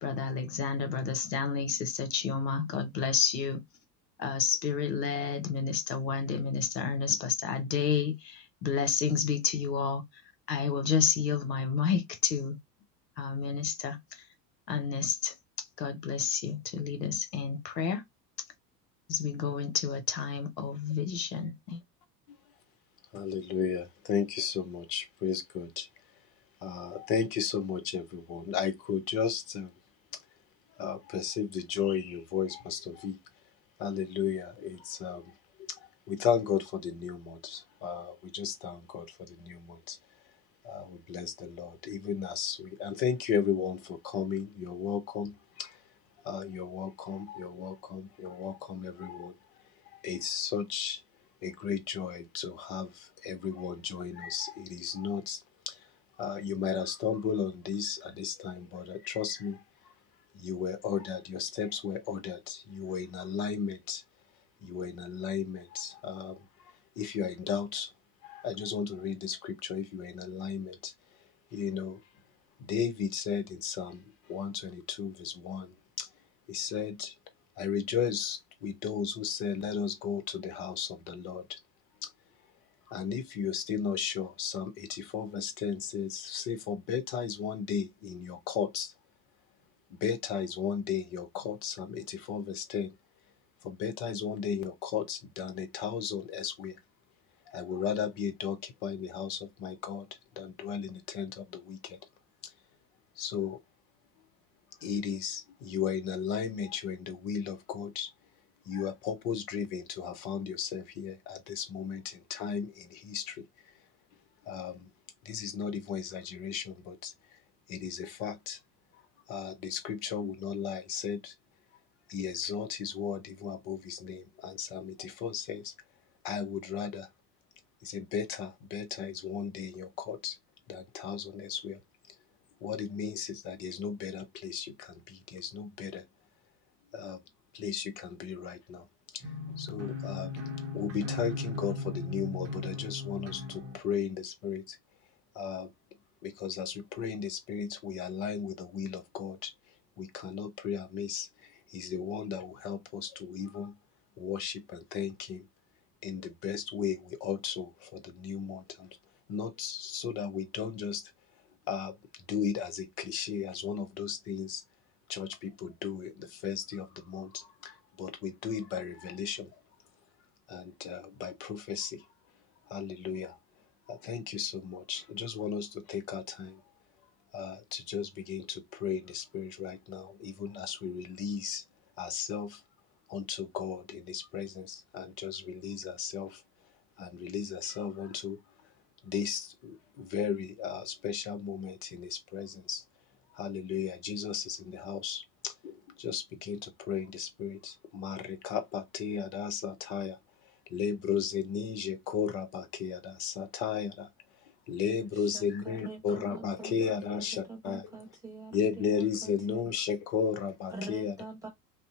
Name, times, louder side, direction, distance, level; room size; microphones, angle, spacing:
voice 1, 0.0-3.6 4.2-10.0 10.5-12.6 13.2-14.0 14.7-15.3 15.8-18.0 19.1-21.8, left 7 dB, 85° left, 0.7 m, -30 dB
voice 2, 23.1-25.9 26.6-29.7 30.8-33.2 33.8-35.3 35.7-40.0 40.6-45.8 46.2-49.3 50.0-51.0 51.4-55.8 56.2-59.6 60.4-64.0 64.6-66.4 67.0-67.9 68.2-70.9 71.5-72.0 72.6-74.0 74.3-76.1 76.5-77.1 77.6-81.6 82.0-82.1 82.9-88.9 89.9-92.9 93.6-96.8 97.5-100.1 100.4-102.0 103.2-103.6 104.8-108.1 108.7-113.4 114.5-114.9 115.2-117.1 117.7-118.6 119.3-121.3 122.1-125.7 126.2-127.1 127.8-130.4 130.7-131.8 132.6-136.0 136.9-137.2 137.5-138.9 139.1-139.2 139.6-140.3 140.7-144.8 145.4-145.7 146.2-149.5 150.0-153.7 154.2-155.4 156.0-158.9 159.3-161.0 161.7-161.9 162.3-164.6 165.1-169.5 170.5-172.0 172.7-173.4 173.9-176.6 177.3-181.6 182.0-182.6 183.1-186.4 187.0-188.4 189.0-192.8 193.3-200.2 200.7-204.1 204.7-207.8 208.5-211.1, left 7 dB, 50° left, 0.8 m, -35 dB
lofi guitar, 139.2-143.8, left 3 dB, 30° right, 0.8 m, -37 dB
voice 3, 205.1-209.7 210.7-211.5, right 3 dB, 10° right, 0.3 m, -45 dB
2.6 x 2.1 x 2.4 m
figure-of-eight pair, 75°, 49 cm